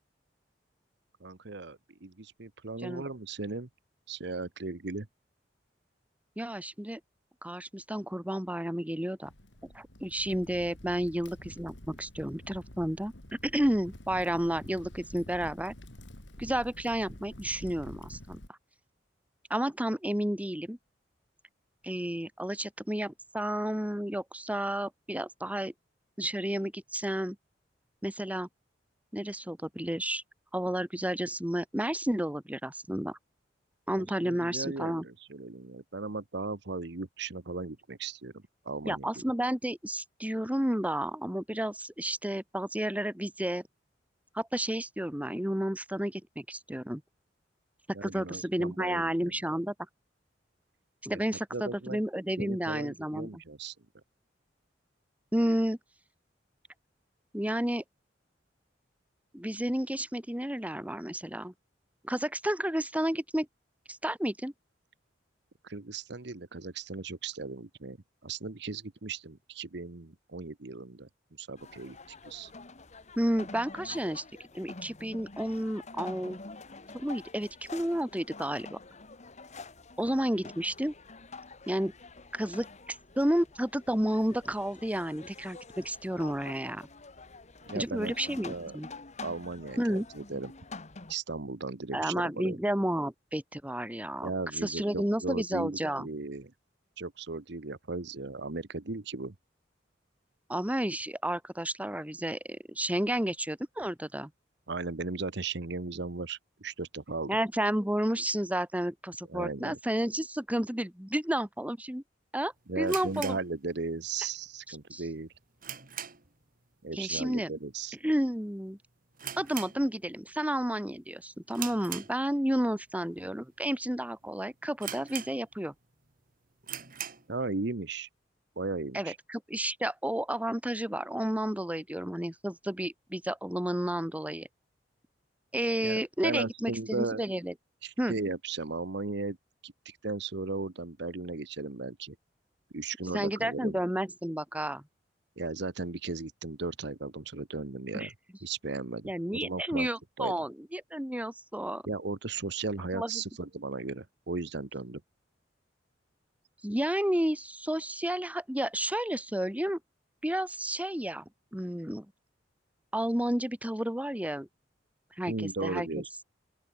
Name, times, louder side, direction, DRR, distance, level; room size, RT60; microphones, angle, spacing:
voice 1, 1.2-3.7 4.1-5.1 34.0-39.2 47.9-49.3 51.1-51.2 51.5-52.0 52.4-53.7 65.6-68.0 68.2-71.1 71.4-72.0 72.2-72.5 87.7-88.8 89.2-90.5 91.1-92.6 94.2-96.5 97.0-99.3 104.7-107.4 109.3-109.8 112.7-115.3 116.8-118.0 127.3-128.1 128.6-129.2 135.8-137.3 137.8-139.4 139.6-142.2 142.7-143.8 145.4-148.1 148.4-149.9 150.2-150.3 151.8-155.0 165.3-166.2, right 3 dB, 65° right, 1.2 m, -36 dB
voice 2, 6.4-7.0 7.4-9.3 9.8-13.1 13.4-15.7 16.4-18.4 19.5-20.8 21.8-25.7 26.2-27.4 28.0-28.5 29.1-30.2 30.5-33.2 33.9-35.0 38.8-43.6 44.3-47.0 48.0-49.7 51.0-53.4 55.3-55.8 57.3-57.8 59.3-61.5 62.0-63.5 63.9-64.5 73.2-74.2 74.5-76.4 76.9-78.8 80.0-80.9 81.7-81.9 82.3-86.9 87.7-88.9 89.8-90.1 91.9-94.3 94.6-96.1 100.5-104.3 107.3-112.0 112.3-113.4 114.7-115.0 116.9-117.5 118.0-118.8 119.4-125.7 128.9-134.5 135.5-137.5 138.0-138.1 143.1-144.8 147.9-148.1 149.0-151.8 152.9-153.2 156.6-159.8 160.2-161.2 161.5-162.1 162.9-164.5 165.2-165.9, right 1 dB, 10° right, 1.8 m, -31 dB
Crackle, 9.2-18.5, left 1 dB, 80° left, 4.8 m, -48 dB
sound 1, 71.6-91.1, left 3 dB, 40° left, 1.9 m, -47 dB
Light pull string, 112.8-114.2 114.5-114.6 115.1-116.4 116.7-117.0 117.3-117.4 118.1-118.4 118.6-118.7 119.1-120.3 120.7-121.0 121.5-122.6 123.2-123.3 123.9-124.0 124.2-124.3 124.8-125.8 126.1-126.2 126.6-127.3, right 10 dB, 50° right, 4.4 m, -41 dB
open air
head